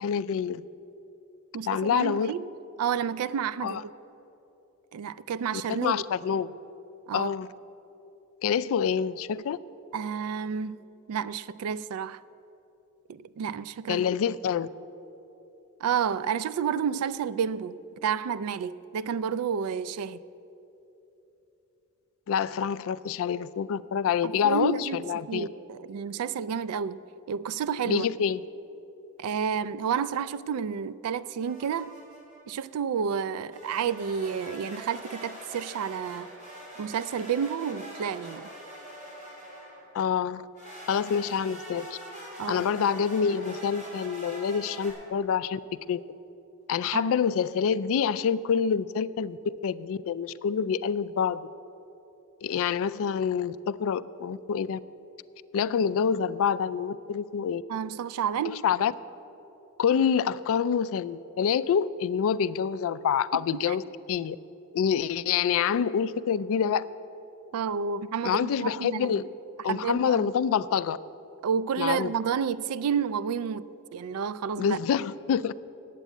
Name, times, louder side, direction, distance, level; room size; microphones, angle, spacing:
voice 1, 0.0-0.6 1.7-2.3 3.6-3.8 5.5-6.5 7.1-7.5 8.4-9.6 13.9-14.7 22.3-25.5 27.9-28.4 39.9-40.5 40.9-42.0 42.5-45.6 45.9-46.0 46.7-51.5 52.4-54.8 55.5-57.6 58.5-58.9 59.8-64.4 64.7-66.9 68.2-69.3 69.6-71.0 71.8-72.2 74.6-75.5, left 7 dB, 65° left, 0.3 m, -27 dB
voice 2, 1.5-2.4 2.8-3.9 4.9-6.0 7.1-7.3 9.9-10.8 11.1-12.2 13.1-14.0 15.8-20.2 24.2-25.0 25.3-27.0 27.3-28.1 29.2-32.0 32.5-36.3 36.8-38.5 42.4-42.6 46.9-47.1 57.7-58.6 63.5-63.8 67.5-69.2 69.7-70.3 71.4-74.8, right 7 dB, 80° right, 0.3 m, -30 dB
sound 1, 31.4-32.4 33.5-39.9 40.5-44.9, right 1 dB, 30° right, 3.1 m, -44 dB
8.3 x 8.2 x 9.0 m
head